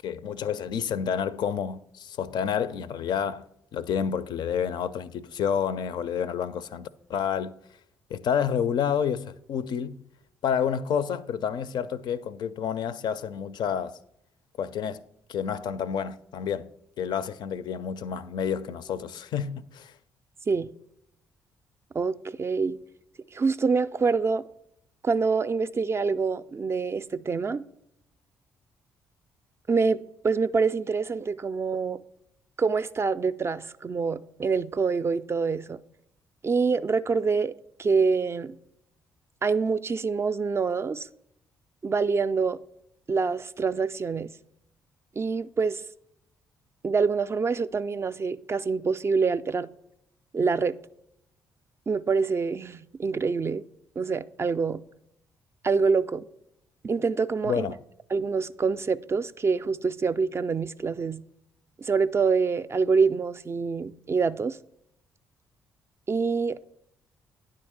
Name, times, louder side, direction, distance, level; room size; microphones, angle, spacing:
voice 1, 0.0-3.5 3.7-7.5 8.1-10.0 10.4-14.0 14.6-15.0 15.3-16.7 17.0-19.9 57.4-57.8, left 8 dB, 55° left, 0.4 m, -29 dB
voice 2, 21.9-22.8 23.3-24.4 25.0-27.6 29.7-32.0 32.6-35.8 36.4-37.5 37.8-38.6 39.4-41.1 41.8-42.6 43.1-44.3 45.2-45.8 46.8-49.7 50.3-50.8 51.9-53.6 54.0-54.8 55.6-56.2 56.8-57.7 58.1-61.2 61.8-64.6 66.1-66.6, right 5 dB, 30° right, 0.4 m, -26 dB
9.7 x 3.7 x 6.5 m
figure-of-eight pair, 40°, 9 cm